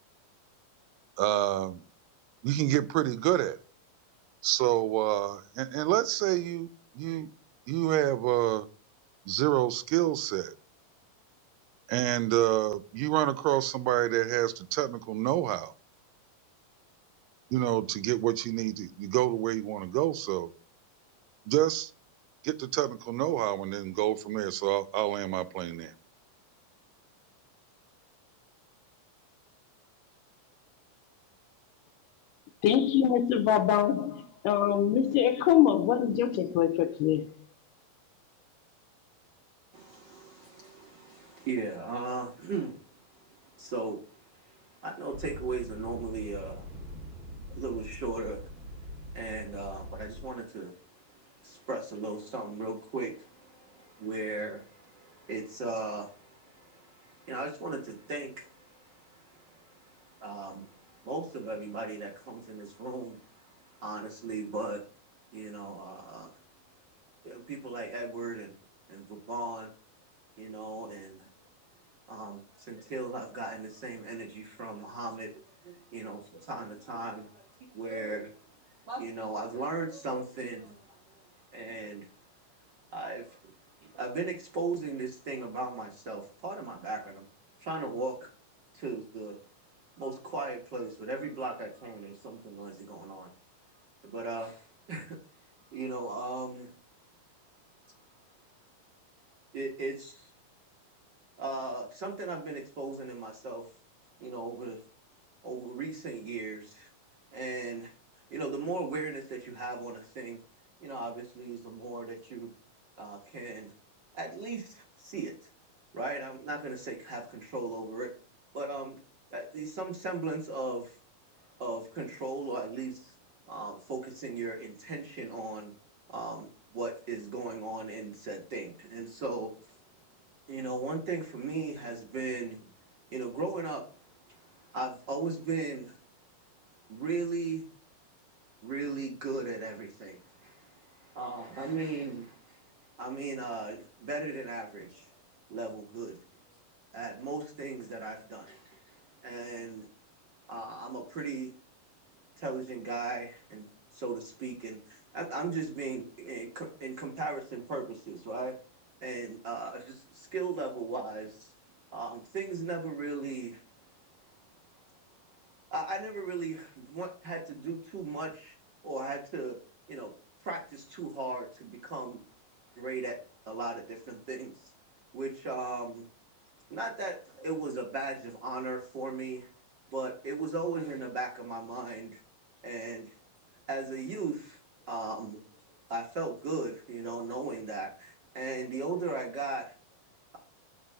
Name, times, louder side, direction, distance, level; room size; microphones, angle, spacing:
voice 1, 1.2-1.8 2.4-3.6 4.4-6.7 7.0-7.3 7.7-8.7 9.3-10.5 11.9-15.7 17.5-20.5 21.5-21.9 22.4-25.9, right 15 dB, 85° right, 2.2 m, -28 dB
voice 2, 32.6-37.3, left 10 dB, 80° left, 2.2 m, -24 dB
voice 3, 39.7-42.8 43.1-46.7 47.5-48.4 49.1-50.8 51.0-64.8 65.3-66.3 67.2-68.6 68.9-69.7 70.4-71.3 72.1-78.4 78.9-81.2 81.5-82.1 82.9-83.5 83.8-87.2 87.6-88.3 88.7-89.4 90.0-93.3 94.0-95.2 95.7-96.7 99.5-100.3 101.4-103.6 104.2-104.8 105.4-106.9 107.3-107.9 108.3-110.4 110.8-112.5 113.0-113.7 114.1-115.3 115.9-118.1 118.5-119.0 119.3-121.0 121.6-123.1 123.5-125.7 126.1-129.8 130.5-132.7 133.1-133.8 134.3-136.0 136.9-137.6 138.6-142.6 143.0-145.2 145.5-146.2 146.9-149.9 150.5-151.5 152.4-158.5 159.0-161.5 161.9-163.6 165.7-168.5 168.8-169.6 169.9-170.1 170.4-172.2 172.7-173.2 173.5-174.7 175.1-176.0 176.7-179.5 179.9-182.2 182.6-183.1 183.7-185.6 185.9-189.8, right 3 dB, 65° right, 1.0 m, -37 dB
sound 1, 45.1-50.2, equal, 35° right, 0.8 m, -42 dB
7.9 x 4.4 x 6.4 m
omnidirectional pair, 3.9 m